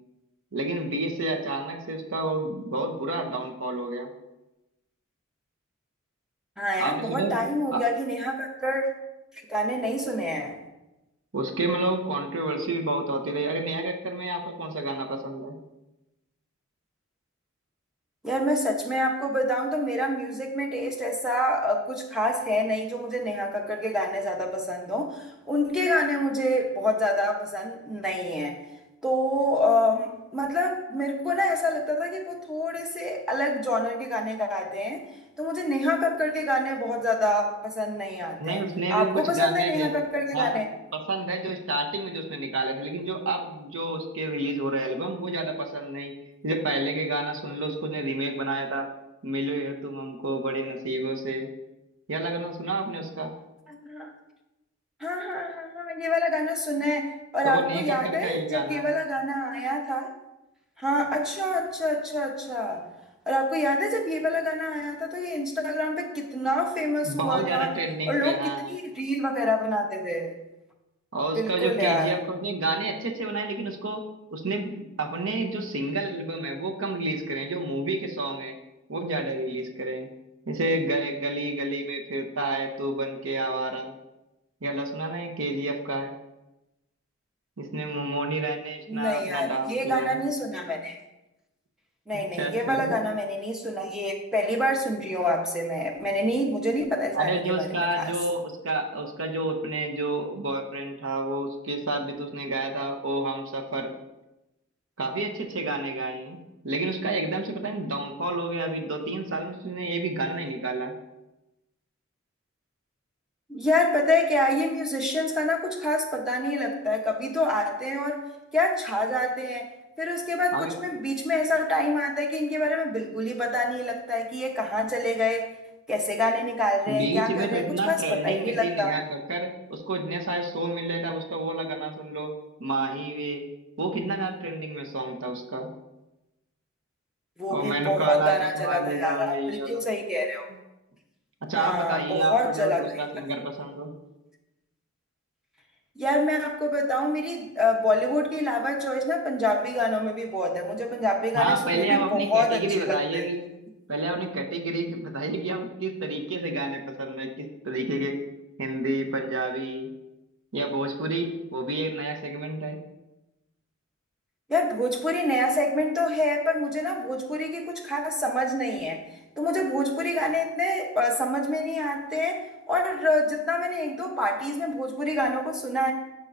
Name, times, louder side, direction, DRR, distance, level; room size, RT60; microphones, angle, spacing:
voice 1, 0.5-4.1 6.8-7.4 7.7-7.8 11.3-15.5 38.4-40.0 40.3-40.6 40.9-46.2 46.4-48.9 49.2-51.5 52.1-53.3 57.4-58.9 67.0-68.7 71.1-78.6 78.9-80.1 80.5-83.9 84.6-86.1 87.6-90.1 92.1-92.9 97.1-103.9 105.0-106.4 106.6-110.9 120.5-120.7 126.9-132.3 132.6-133.5 133.8-135.7 137.5-139.8 141.5-143.9 151.3-153.4 153.9-158.2 158.6-159.9 160.5-162.8, right 2 dB, 75° right, 4 dB, 0.9 m, -29 dB
voice 2, 6.6-8.9 9.5-10.6 18.2-28.6 29.0-35.0 35.4-38.6 38.9-40.7 53.7-54.1 55.0-60.1 60.8-62.8 63.3-67.7 68.1-68.4 68.7-70.3 71.3-72.1 88.9-91.0 92.1-98.1 113.5-118.2 118.5-119.7 120.0-125.4 125.9-128.9 137.4-140.5 141.5-143.2 146.0-153.3 164.5-169.0 169.4-172.4 172.7-175.9, left 1 dB, 5° right, 0 dB, 1.0 m, -27 dB
11.5 x 5.3 x 2.7 m, 0.97 s
head